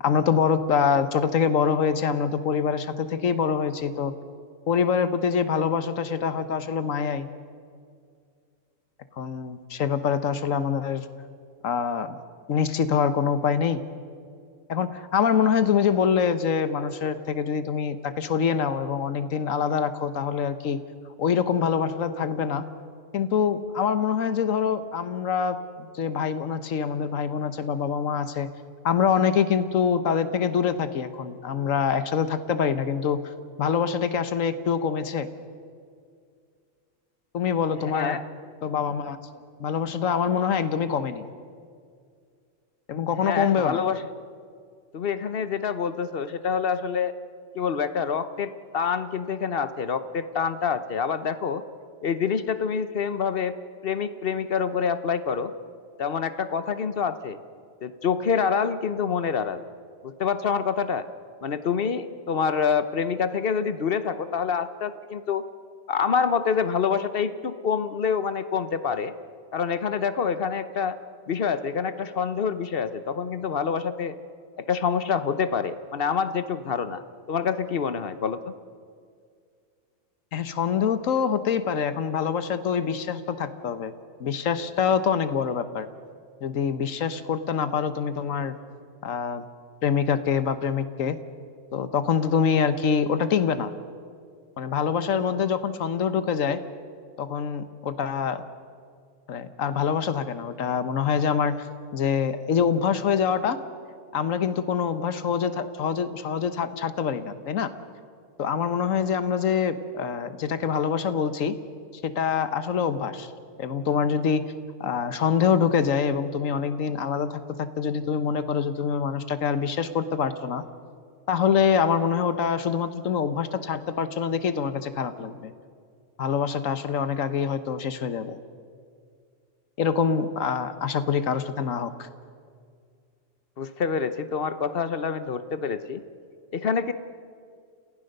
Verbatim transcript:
আমরা তো বড় ছোট থেকে বড় হয়েছি, আমরা তো পরিবারের সাথে থেকেই বড় হয়েছি, তো পরিবারের প্রতি যে ভালোবাসাটা সেটা হয়তো আসলে মায়াই। এখন সে ব্যাপারে তো আসলে আমাদের আহ নিশ্চিত হওয়ার কোনো উপায় নেই। এখন আমার মনে হয় তুমি যে বললে যে মানুষের থেকে যদি তুমি তাকে সরিয়ে নাও এবং অনেকদিন আলাদা রাখো তাহলে আর কি ওই রকম ভালোবাসাটা থাকবে না। কিন্তু আমার মনে হয় যে ধরো আমরা যে ভাই বোন আছি, আমাদের ভাই বোন আছে বা বাবা মা আছে, আমরা অনেকে কিন্তু তাদের থেকে দূরে থাকি, এখন আমরা একসাথে থাকতে পারি না, কিন্তু ভালোবাসাটা কি আসলে একটুও কমেছে? তুমি বলো, তোমার হ্যাঁ, তো বাবা মা আছে, ভালোবাসাটা আমার মনে হয় একদমই কমেনি এবং কখনো হ্যাঁ, কমবেও না। ভালোবাসা। তুমি এখানে যেটা বলতেছো সেটা হলো আসলে কি বলবো, একটা রক্তের টান কিন্তু এখানে আছে, রক্তের টানটা আছে। আবার দেখো, এই জিনিসটা তুমি সেম ভাবে প্রেমিক প্রেমিকার উপরে অ্যাপ্লাই করো। তেমন একটা কথা কিন্তু আছে যে চোখের আড়াল কিন্তু মনের আড়াল। বুঝতে পারছো আমার কথাটা? মানে তুমি তোমার আহ, প্রেমিকা থেকে যদি দূরে থাকো তাহলে আস্তে আস্তে কিন্তু আমার মতে যে ভালোবাসাটা একটু কমলেও মানে কমতে পারে। কারণ এখানে দেখো, এখানে একটা বিষয় আছে, এখানে একটা সন্দেহের বিষয় আছে, তখন কিন্তু ভালোবাসাতে একটা সমস্যা হতে পারে, মানে আমার যেটুক ধারণা। তোমার কাছে কি মনে হয় বলো তো? হ্যাঁ, সন্দেহ তো হতেই পারে, এখন ভালোবাসায় তো ওই বিশ্বাসটা থাকতে হবে। বিশ্বাসটাও তো অনেক বড় ব্যাপার। যদি বিশ্বাস করতে না পারো তুমি তোমার আহ প্রেমিকাকে বা প্রেমিককে, তো তখন তো তুমি আর কি ওটা টিকবে না। মানে ভালোবাসার মধ্যে যখন সন্দেহ ঢুকে যায় তখন ওটা মানে আর ভালোবাসা থাকে না। ওটা মনে হয় যে আমার যে এই যে অভ্যাস হয়ে যাওয়াটা, আমরা কিন্তু কোনো অভ্যাস সহজে থা- সহজে সহজে ছাড়- ছাড়তে পারি না, তাই না? তো আমার মনে হয় যে আমরা যে আহ, যেটাকে ভালোবাসা বলছি সেটা আসলে অভ্যাস। এবং তোমার যদি আহ সন্দেহ ঢুকে যায় এবং তুমি অনেকদিন আলাদা থাকতে থাকতে যদি তুমি মনে করো যে তুমি ওই মানুষটাকে আর বিশ্বাস করতে পারছো না, তাহলে আমার মনে হয় ওটা শুধুমাত্র তুমি অভ্যাসটা ছাড়তে পারছো না দেখেই তোমার কাছে খারাপ লাগবে। ভালোবাসাটা আসলে অনেক আগেই হয়তো শেষ হয়ে যাবে। এরকম আহ আশা করি কারোর সাথে না হোক। বুঝতে পেরেছি, তোমার কথা আসলে আমি ধরতে পেরেছি। এখানে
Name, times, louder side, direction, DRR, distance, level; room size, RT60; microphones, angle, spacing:
voice 1, 0.0-4.1 4.7-7.3 9.2-11.1 11.6-12.2 12.5-13.8 14.7-20.8 21.2-22.6 23.1-28.5 28.8-33.3 33.6-35.3 37.3-38.2 38.6-39.2 39.6-41.2 42.9-43.8 80.3-83.9 84.2-85.9 86.4-88.5 89.0-89.4 89.8-91.2 91.7-93.7 94.6-96.6 97.2-98.4 99.3-101.7 101.9-103.6 104.1-107.7 108.4-111.6 112.0-113.3 113.6-114.4 114.8-120.6 121.3-125.5 126.2-128.4 129.8-132.1, left 7 dB, 90° left, 12 dB, 1.4 m, -25 dB
voice 2, 37.9-38.2 43.2-44.1 44.9-47.1 47.5-51.6 52.0-53.6 53.8-55.5 56.0-57.4 57.8-59.6 60.0-61.1 61.4-65.4 65.9-69.1 69.5-71.0 71.3-74.2 74.6-77.0 77.3-78.5 133.6-136.0 136.5-136.9, left 6 dB, 50° left, 12 dB, 1.0 m, -26 dB
29.0 x 15.5 x 6.6 m, 2.2 s
omnidirectional pair, 1.3 m